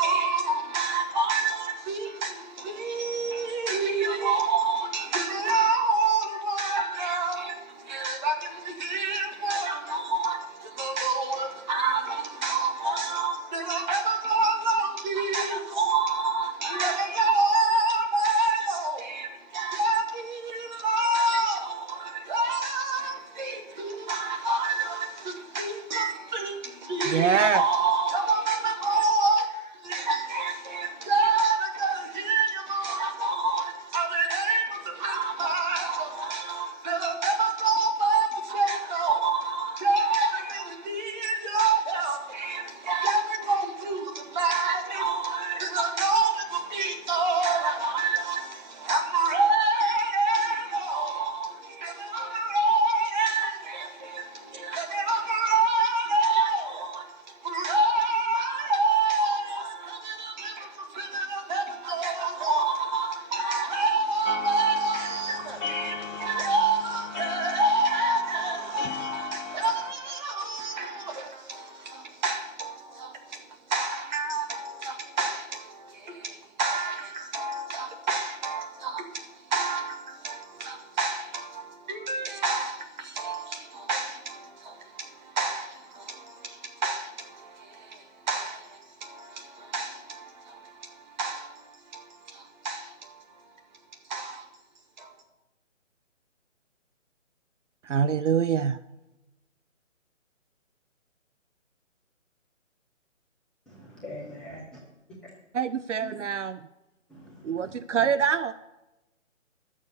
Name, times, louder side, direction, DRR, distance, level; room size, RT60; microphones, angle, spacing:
voice 1, 0.0-93.4 94.1-94.5 95.0-95.1, right 3 dB, 35° right, 4 dB, 1.9 m, -27 dB
voice 2, 27.1-27.6 97.8-98.8 105.5-106.6 107.4-108.5, right 7 dB, 70° right, 14 dB, 0.5 m, -24 dB
sound 1, 64.3-69.9, left 5 dB, 75° left, 1.3 m, -36 dB
voice 3, 103.7-104.6 105.2-105.3 106.0-106.1 107.1-107.7, left 1 dB, ahead, -8 dB, 0.8 m, -43 dB
12.0 x 7.2 x 6.8 m, 1.0 s
figure-of-eight pair, 150°, 38 cm